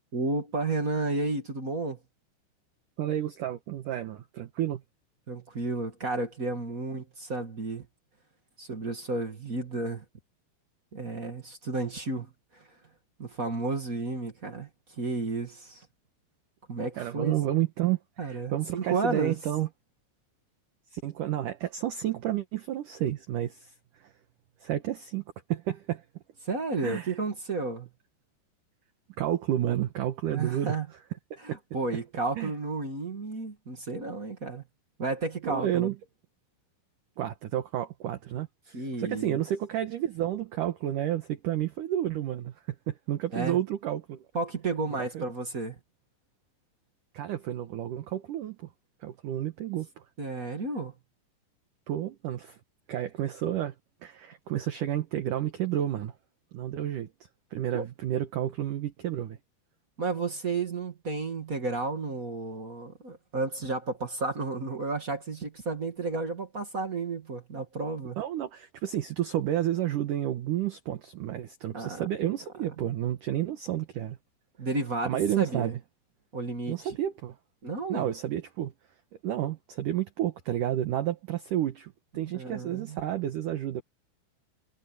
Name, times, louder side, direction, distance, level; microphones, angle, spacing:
voice 1, 0.1-2.0 5.3-7.8 8.6-10.0 10.9-12.7 13.2-14.7 15.0-15.8 16.7-17.4 18.2-19.4 26.4-27.9 30.3-30.9 31.4-34.6 35.0-35.9 38.7-39.4 43.3-43.6 44.3-45.8 50.2-50.9 57.7-57.8 60.0-68.2 71.7-72.1 74.6-75.7 76.3-77.0 77.6-78.1 82.2-83.1, right 3 dB, 50° right, 1.0 m, -32 dB
voice 2, 3.0-4.8 17.0-19.7 20.9-23.7 24.0-24.1 24.6-25.2 25.5-26.0 26.8-27.1 29.2-30.8 31.3-31.6 32.4-32.5 35.4-35.9 37.2-42.5 42.9-44.3 44.9-45.2 47.1-48.7 49.0-49.9 51.9-52.6 52.9-53.7 54.0-56.1 56.5-57.1 57.5-59.4 68.2-74.2 75.0-75.7 76.7-77.4 77.9-78.7 79.2-83.8, right 12 dB, 70° right, 2.1 m, -31 dB
omnidirectional pair, 5.2 m